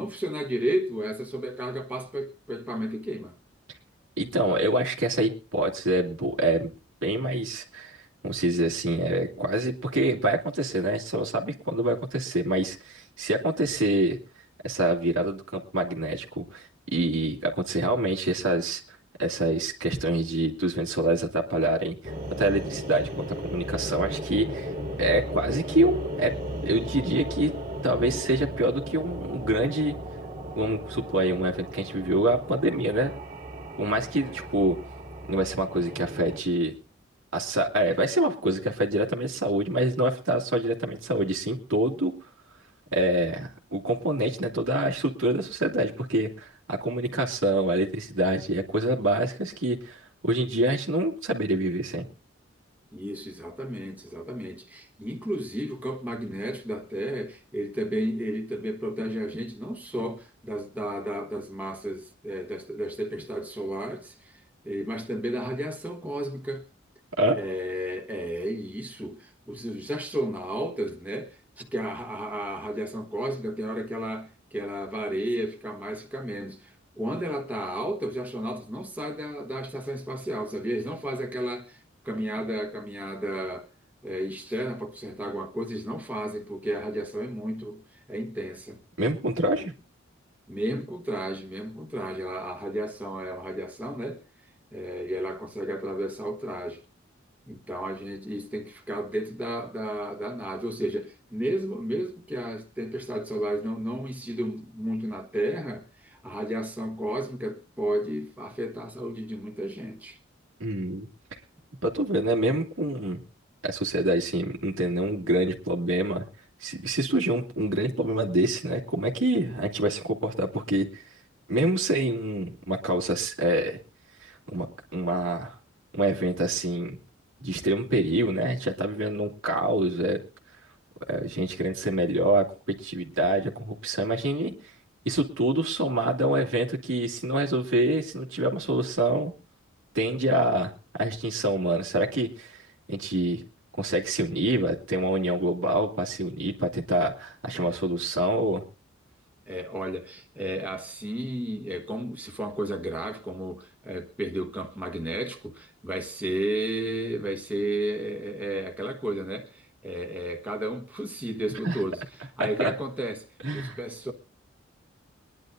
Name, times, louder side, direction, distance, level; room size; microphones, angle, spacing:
voice 1, 0.0-3.3 34.2-34.5 52.9-66.6 67.3-83.7 84.0-87.8 88.1-88.8 89.6-89.7 90.5-94.2 94.7-96.8 97.5-110.2 147.5-147.8 149.5-164.1, right 1 dB, 10° right, 1.2 m, -33 dB
voice 2, 4.2-6.7 7.0-8.0 8.2-14.2 14.6-18.8 19.2-21.9 22.4-24.7 25.0-26.3 26.6-27.5 27.8-29.9 30.6-33.1 33.8-34.8 35.3-36.7 37.3-42.1 42.9-52.0 67.2-67.4 89.0-89.7 110.6-111.1 111.8-113.2 113.6-116.3 116.6-121.0 121.5-123.8 124.2-124.7 124.9-125.5 125.9-127.0 127.4-130.2 131.1-134.5 135.1-139.3 139.9-140.7 141.0-142.6 142.9-143.4 143.8-148.6 161.6-161.8 162.4-162.7 163.4-163.8, right 1 dB, 85° right, 2.3 m, -26 dB
sound 1, 22.0-36.4, equal, 40° right, 2.6 m, -36 dB
24.0 x 11.0 x 2.6 m
head